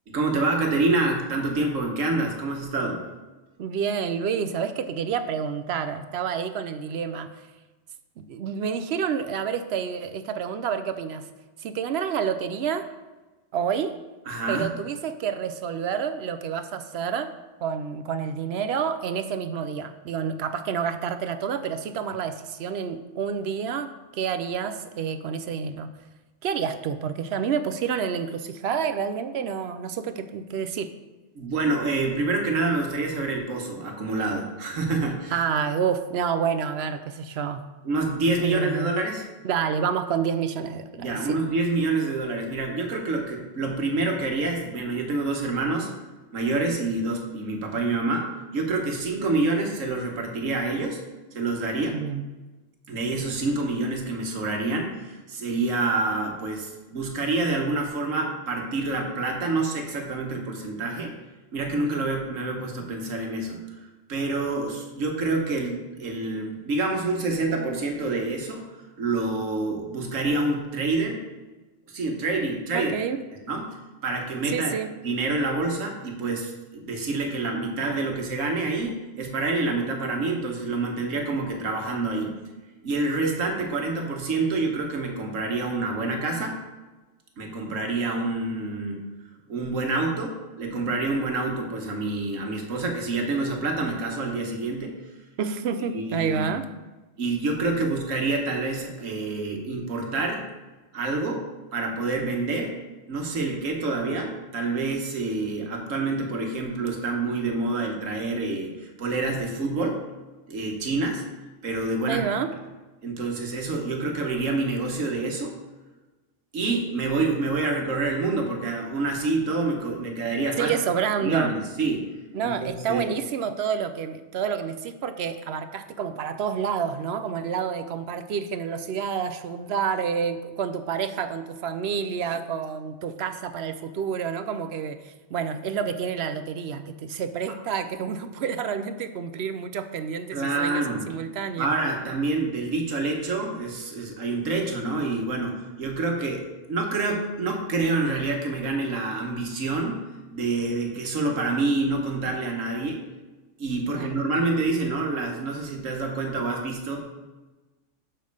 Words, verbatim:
¿Y cómo te va, Caterina? Tanto tiempo, ¿en qué andas? ¿Cómo has estado? Bien, Luis, sabés que te quería preguntar, estaba ahí con el dilema. S- Me dijeron, a ver esta, esta pregunta, a ver qué opinas. Si te ganaras la lotería hoy, pero Ajá. tuvieses que resolver lo que vas a hacer con, con el dinero en ese mismo día, digo, no- capaz que no gastártela toda, pero sí tomar la decisión en un día, ¿qué harías eh, con ese dinero? ¿Qué harías tú? Porque ya a mí me pusieron en la encrucijada y realmente no, no supe qué, qué decir. Bueno, eh, primero que nada me gustaría saber el pozo acumulado. Ah, uff, no, bueno, a ver, qué sé yo. ¿Unos diez millones de Eh, dólares? Dale, vamos con diez millones de dólares, Ya, unos sí. diez millones de dólares. Mira, yo creo que lo, que lo primero que haría es, bueno, yo tengo dos hermanos mayores y, dos, y mi papá y mi mamá. Yo creo que cinco millones se los repartiría a ellos, se los daría. Bien. De ahí esos cinco millones que me sobrarían, sería, pues, buscaría de alguna forma partir la plata, no sé exactamente el porcentaje, mira que nunca lo había- me había puesto a pensar en eso, pero yo creo que el, el, digamos un sesenta por ciento de eso lo buscaría un trader, sí, un trading, Ok, trader, ¿no? Para que sí, meta sí. dinero en la bolsa y pues decirle que la mitad de lo que se gane ahí es para él y la mitad para mí, entonces lo mantendría como que trabajando ahí. Y el restante cuarenta por ciento yo creo que me compraría una buena casa, me compraría un, un buen auto, le compraría un buen auto pues a mi, a mi esposa, que si ya tengo esa plata me caso al día siguiente. Ahí va. Y, y yo creo que buscaría tal vez eh, importar algo para poder vender, no sé el qué todavía, tal vez eh, actualmente por ejemplo está muy de moda el traer eh, poleras de fútbol eh, chinas, pero de Ahí buena va. calidad. Entonces eso, yo creo que abriría mi negocio de eso y me voy, me voy a recorrer el mundo porque aún así todo me, co- me quedaría Sigue fácil. sobrando. Millones, sí. No, está Entonces, buenísimo todo lo que, todo lo que me decís porque abarcaste como para todos lados, ¿no? Como el lado de compartir generosidad, ayudar eh, con tu pareja, con tu familia, con tu casa para el futuro, ¿no? Como que, bueno, es lo que tiene la lotería, que te- se presta a que uno pueda realmente cumplir muchos pendientes y sueños en claro. simultáneo. Ahora, también del dicho al hecho es, es- hay un trecho, ¿no? Y bueno, yo creo que, no creo, no creo en realidad que me gane la ambición de, de que solo para mí y no contarle a nadie. Y porque Claro. normalmente dicen, ¿no? Las, no sé si te has dado cuenta o has visto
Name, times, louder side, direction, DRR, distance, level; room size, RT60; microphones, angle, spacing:
voice 1, 0.1-3.0 14.3-14.7 31.3-35.3 37.8-39.3 41.0-45.9 46.3-51.0 51.3-52.0 52.9-61.1 61.5-63.8 64.1-71.2 71.9-72.9 73.5-73.6 74.0-74.7 75.0-82.4 82.8-86.6 87.4-89.0 89.5-94.9 95.9-96.6 97.2-100.4 100.9-101.4 101.7-102.7 103.1-110.0 110.5-111.2 111.6-112.2 113.0-115.5 116.5-120.7 121.2-122.0 122.4-123.1 140.3-141.0 141.6-150.0 150.3-153.0 153.6-157.0, right 3 dB, 90° right, 2 dB, 1.5 m, -27 dB
voice 2, 3.6-7.3 8.2-11.2 11.6-12.9 13.5-13.9 14.5-17.3 17.6-25.9 26.4-30.9 35.3-37.6 38.4-39.0 39.4-41.4 51.9-52.2 72.7-73.2 74.5-74.9 95.4-96.6 112.1-112.5 120.6-121.5 122.3-141.7 153.9-154.2, right 7 dB, 65° right, 10 dB, 0.7 m, -29 dB
5.6 x 5.3 x 6.5 m, 1.2 s
omnidirectional pair, 1.3 m